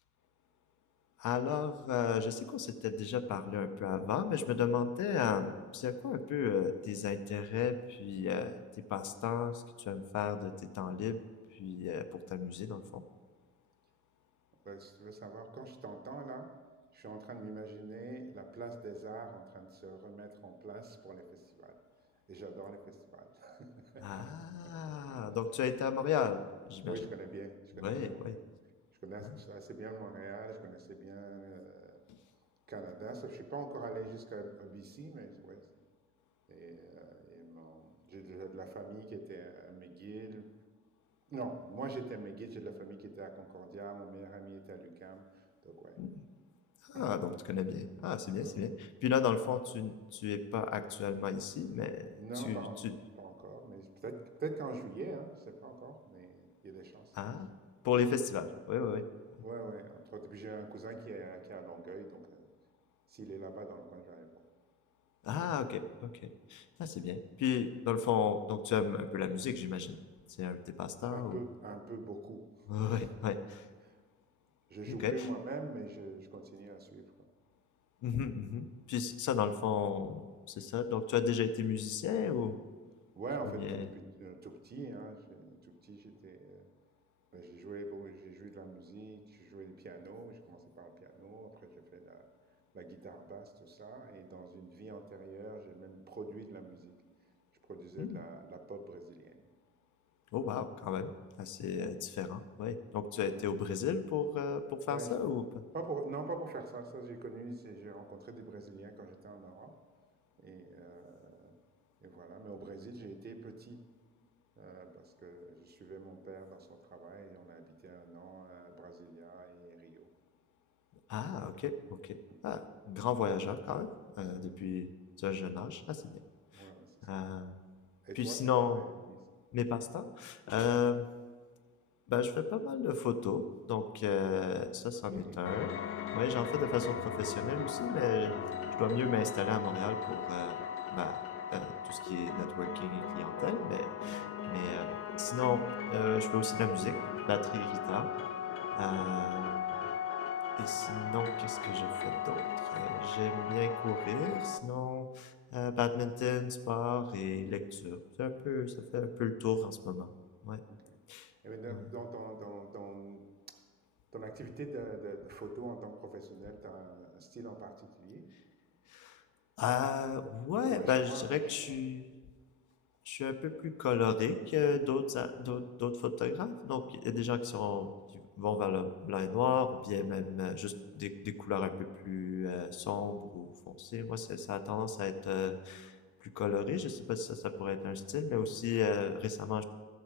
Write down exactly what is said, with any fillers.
Alors, euh, je sais qu'on s'était déjà parlé un peu avant, mais je me demandais, euh, c'est quoi un peu euh, tes intérêts, puis euh, tes passe-temps, ce que tu aimes faire de tes temps libres, puis euh, pour t'amuser dans le fond. Ben, si tu veux savoir, quand je t'entends là, je suis en train de m'imaginer la place des arts en train de se remettre en place pour les festivals. Et j'adore les festivals. Ah, donc tu as été à Montréal, Oui, je j'imagine. connais bien, je connais bien. Oui, oui. Je connais assez bien Montréal, je connaissais bien euh, Canada. Ça, je ne suis pas encore allé jusqu'à B C, mais ouais. Et, euh, et mon- j'ai de, de la famille qui était à McGill. Non, moi j'étais à McGill, j'ai de la famille qui était à Concordia, mon meilleur ami était à l'UQAM. Donc ouais. Ah, donc tu connais bien. Ah, c'est bien, c'est bien. Puis là, dans le fond, tu, tu es pas actuellement ici, mais Non, tu, pas, tu... pas encore, mais peut-être peut-être qu'en juillet, hein, je ne sais pas encore, mais il y a des chances. Ah, pour les festivals. Oui, oui, oui. Ouais, ouais, entre autres, puis j'ai un cousin qui est, qui est à Longueuil, donc euh, s'il est là-bas dans le coin, je vais aller voir. Ah, ok, ok. Ah, c'est bien. Puis, dans le fond, donc tu aimes un peu la musique, j'imagine. C'est un de tes Un passe-temps ou... peu, un peu beaucoup. Ouais, ouais. Je joue Ok. plus moi-même, mais je, je continue à suivre, quoi. Mhm, mhm. Puis ça, dans le fond, c'est ça. Donc, tu as déjà été musicien ou Ouais, en fait, premier? depuis euh, tout petit, hein, j'ai- tout petit, j'étais, euh, ben, j'ai joué, bon, j'ai joué de la musique, j'ai joué du piano, j'ai commencé par le piano, après j'ai fait la, la guitare basse, tout ça, et dans une vie antérieure, j'ai même produit de la musique. Je produisais de la, de la pop brésilienne. Oh, wow, quand même. Assez euh, différent. Oui. Donc, tu as été au Brésil pour, euh, pour faire Ouais. ça ou pas? Pas pour, non, pas pour faire ça. Ça, j'ai connu, c'est- j'ai rencontré des Brésiliens quand j'étais en Europe. Et, euh, et voilà. Mais au Brésil, j'ai été petit euh, parce que je suivais mon père dans son travail et on a habité un an à Brasilia et Rio. Ah, ok, ok. Ah, grand voyageur quand même, euh, depuis un jeune âge. Ah, c'est bien. Voilà, c'est ça. Euh, Et Puis toi, c'est quoi sinon, tes... mes passe-temps. Euh, ben, je fais pas mal de photos, donc euh, ça, c'en est un. Oui, j'en fais de façon professionnelle aussi, mais je dois mieux m'installer à Montréal pour euh, ben, euh, tout ce qui est networking et clientèle. Mais, mais euh, sinon, euh, je fais aussi de la musique, batterie, guitare. Euh, et sinon, qu'est-ce que j'ai fait d'autre? Euh, J'aime bien courir, sinon euh, badminton, sport et lecture. C'est un peu, ça fait un peu le tour en ce moment. Ouais. Et dans, Ouais. dans, dans, dans- dans ton activité de, de- de photo en tant que professionnel, tu as un, un style en particulier? Euh, ouais, Parce que ben je moi, dirais que je suis, je suis un peu plus coloré que d'autres a- d'autres d'autres photographes. Donc, il y a des gens qui sont, qui vont vers le blanc et noir, ou bien même euh, juste des, des couleurs un peu plus euh, sombres ou foncées. Moi, c'est- ça a tendance à être euh, plus coloré. Je sais pas si ça, ça pourrait être un style, mais aussi euh, récemment,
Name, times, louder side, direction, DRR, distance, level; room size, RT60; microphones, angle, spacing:
voice 1, 1.2-8.6 8.9-11.2 11.5-13.0 24.0-27.0 27.8-28.4 29.2-29.4 32.1-32.2 46.0-46.1 46.8-52.1 52.4-52.9 57.1-57.5 57.8-59.0 65.2-66.1 66.5-70.0 70.4-71.4 72.7-73.7 74.9-75.2 78.0-82.6 83.6-83.9 98.0-98.2 100.3-101.1 101.4-105.4 121.1-122.2 122.4-123.9 124.2-124.9 125.2-126.2 126.5-126.7 127.0-127.6 128.1-128.8 129.5-131.0 132.1-135.7 136.1-138.3 138.7-140.6 140.9-141.2 141.5-146.9 147.3-148.4 148.8-149.8 150.6-160.1 160.4-160.6 161.1-161.3 161.7-161.8 168.9-169.2 169.6-172.1 173.1-177.9 178.4-181.7 182.0-186.0 186.2-189.6, left 7 dB, 75° left, 10 dB, 0.7 m, -34 dB
voice 2, 14.6-16.5 16.9-21.8 22.3-24.3 24.6-25.6 26.8-28.4 29.0-32.0 32.7-35.6 36.5-40.5 41.3-46.0 46.9-47.1 48.4-48.6 52.2-52.8 53.1-57.1 59.4-62.4 63.1-64.3 71.1-72.4 72.9-73.1 73.8-73.9 74.7-77.0 83.1-86.7 87.3-92.3 92.7-96.9 97.7-99.4 101.6-101.8 103.2-103.4 104.8-105.2 105.7-109.7 110.4-111.5 112.0-113.8 114.6-120.1 122.3-122.5 124.2-124.3 126.5-126.9 128.0-128.9 130.6-130.8 134.9-135.4 144.2-144.4 148.7-149.0 160.7-160.8 161.4-163.2 163.5-163.6 164.1-168.3 170.6-171.8, right 3 dB, 30° right, 6 dB, 0.9 m, -45 dB
sound 1, 135.4-154.6, left 10 dB, 45° left, 0.4 m, -37 dB
13.5 x 7.8 x 4.8 m, 1.4 s
cardioid pair, 125°, 30 cm